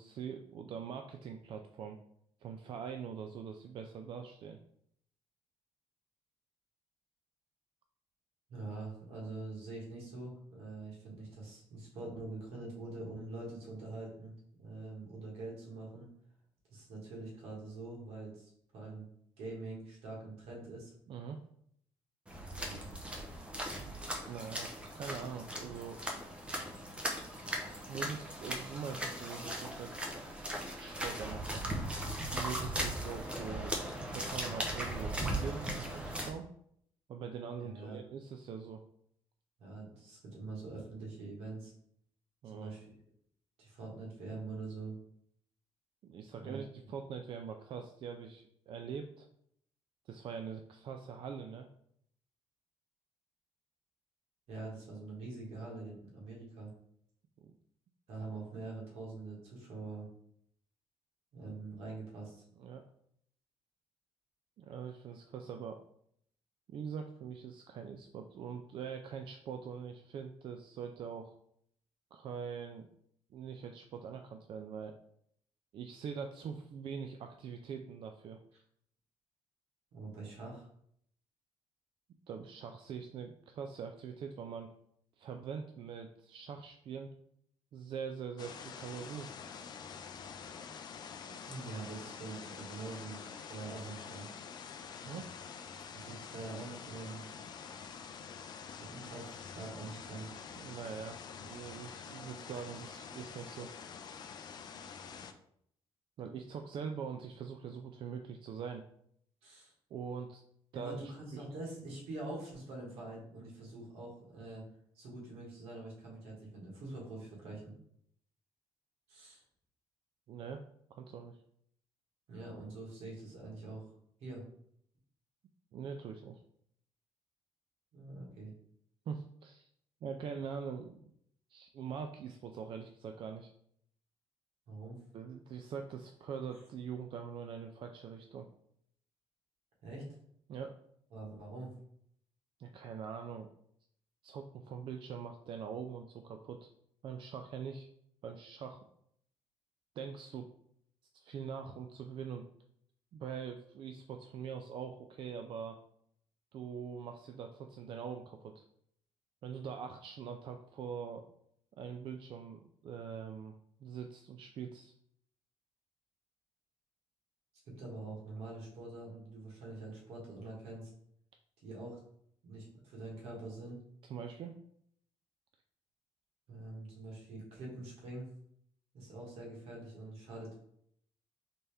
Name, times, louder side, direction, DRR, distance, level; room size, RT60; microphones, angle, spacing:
voice 1, 0.0-2.0 2.4-4.6 21.1-21.4 24.3-26.1 27.9-30.1 30.8-31.7 32.3-33.8 34.1-36.5 37.1-38.8 42.4-42.7 46.0-49.3 50.1-51.7 57.4-57.5 62.6-62.8 64.6-65.8 66.7-71.3 72.1-72.9 73.3-75.0 75.7-78.4 82.3-84.7 85.2-87.1 87.7-89.3 95.0-95.3 100.5-103.7 106.2-108.8 109.9-110.4 110.7-111.4 120.3-120.6 120.9-121.4 125.7-126.4 129.1-129.7 130.0-131.0 131.5-133.5 135.1-138.5 140.5-140.7 142.6-143.5 144.2-146.7 147.0-147.9 148.2-148.8 150.0-150.5 151.1-152.5 153.1-155.8 156.5-158.6 159.4-161.2 161.8-164.9 174.1-174.6, right 7 dB, 55° right, 5 dB, 0.4 m, -43 dB
voice 2, 8.5-14.3 14.6-16.1 16.7-19.0 19.4-20.9 22.5-22.8 37.6-38.0 39.6-41.7 42.5-42.9 43.6-44.9 46.3-46.6 54.5-56.7 58.1-60.1 61.3-62.4 79.9-80.7 91.5-94.3 96.0-97.2 98.8-100.3 109.4-109.7 110.7-114.6 114.9-117.7 119.1-119.4 122.3-123.8 124.2-124.4 127.9-128.5 134.7-135.0 139.8-140.0 141.1-141.7 167.7-170.9 171.6-172.0 172.4-173.8 176.5-178.3 178.9-180.5, right 2 dB, 80° right, -3 dB, 1.9 m, -45 dB
sound 1, 22.3-36.3, right 1 dB, 10° right, 0.7 m, -38 dB
sound 2, 88.4-105.3, left 6 dB, 45° left, 0.4 m, -47 dB
4.1 x 3.4 x 3.4 m, 0.68 s
cardioid pair, 145°, 10 cm